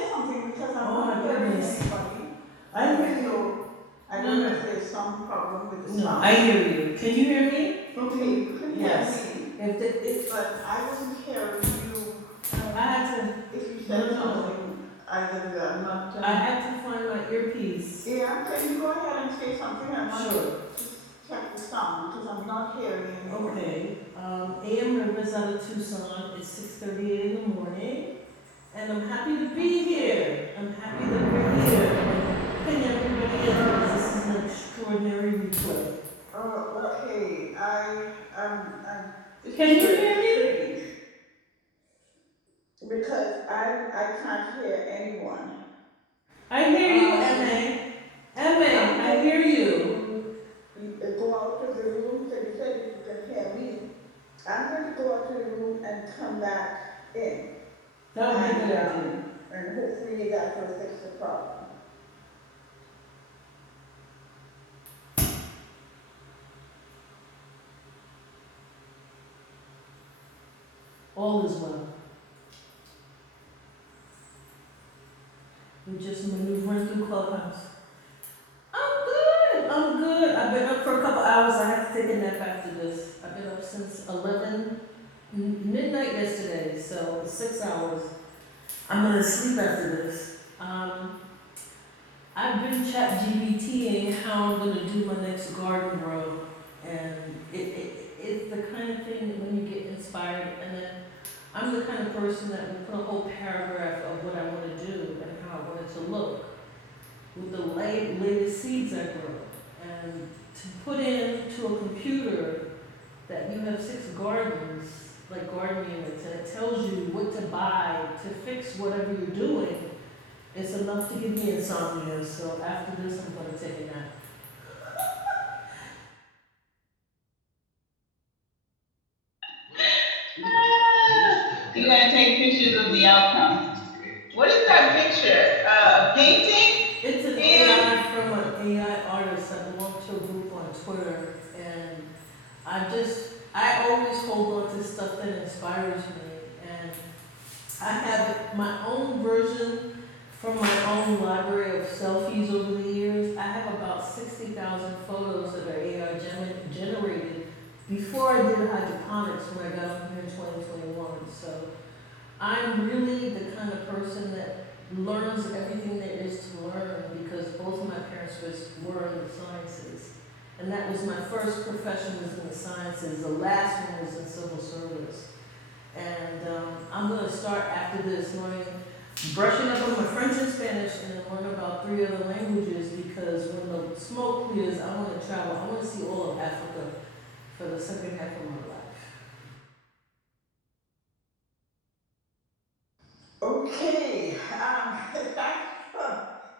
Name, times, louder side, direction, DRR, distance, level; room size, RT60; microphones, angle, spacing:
voice 1, 0.0-2.3 2.7-3.5 4.1-6.4 8.0-9.4 10.3-12.9 13.5-14.7 15.1-16.4 18.0-20.4 20.8-23.7 29.6-30.3 33.5-34.0 36.3-39.0 39.4-40.9 42.8-45.6 46.9-47.6 48.4-48.5 48.7-50.3 50.7-53.8 54.4-56.9 57.1-57.5 58.3-59.2 59.5-61.6 193.4-196.1, right 1 dB, 20° right, -10 dB, 1.1 m, -31 dB
voice 2, 0.8-1.6 2.7-3.5 4.1-4.5 5.9-8.4 8.7-9.0 9.6-10.1 12.5-13.3 13.9-14.5 16.2-18.1 20.1-20.5 23.3-28.1 28.7-35.9 36.7-36.9 39.6-40.5 46.5-47.7 48.3-49.9 58.1-59.1 71.2-71.9 75.9-77.6 78.7-84.7 85.3-88.3 88.6-90.3 90.6-91.1 92.3-113.0 113.3-125.9 137.0-143.2 143.5-157.6 157.9-164.5 164.9-189.4, equal, 5° left, -10 dB, 0.6 m, -28 dB
Splash splatter, 30.8-34.9, right 1 dB, 50° right, 0.6 m, -27 dB
voice 3, 129.7-130.1 130.4-136.8 137.4-138.0, left 3 dB, 70° left, -1 dB, 0.4 m, -19 dB
2.8 x 2.7 x 2.4 m, 1.2 s
head